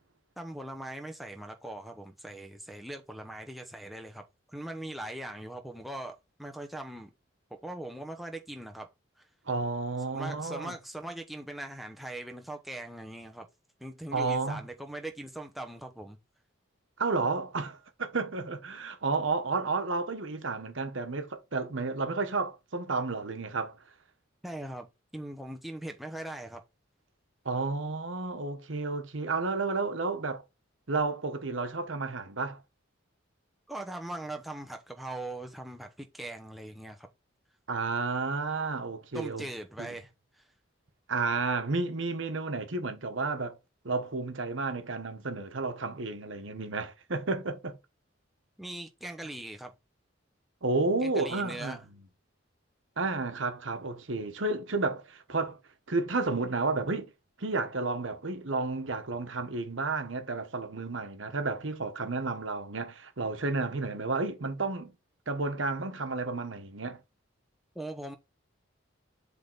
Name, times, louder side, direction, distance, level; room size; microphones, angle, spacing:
voice 1, 0.4-4.2 4.5-7.1 7.5-8.9 10.1-13.5 13.8-16.2 24.4-26.6 33.7-37.1 39.1-40.1 40.4-40.5 48.6-49.7 51.0-51.8 67.7-68.2, right 1 dB, ahead, 0.9 m, -40 dB
voice 2, 9.5-10.7 14.1-14.6 17.0-23.8 27.4-30.4 30.9-32.6 37.7-39.5 39.8-39.9 41.1-43.6 43.8-47.8 50.6-51.8 53.0-55.6 55.9-57.1 57.4-64.9 65.3-67.0, right 3 dB, 70° right, 1.2 m, -31 dB
7.5 x 3.7 x 3.9 m
head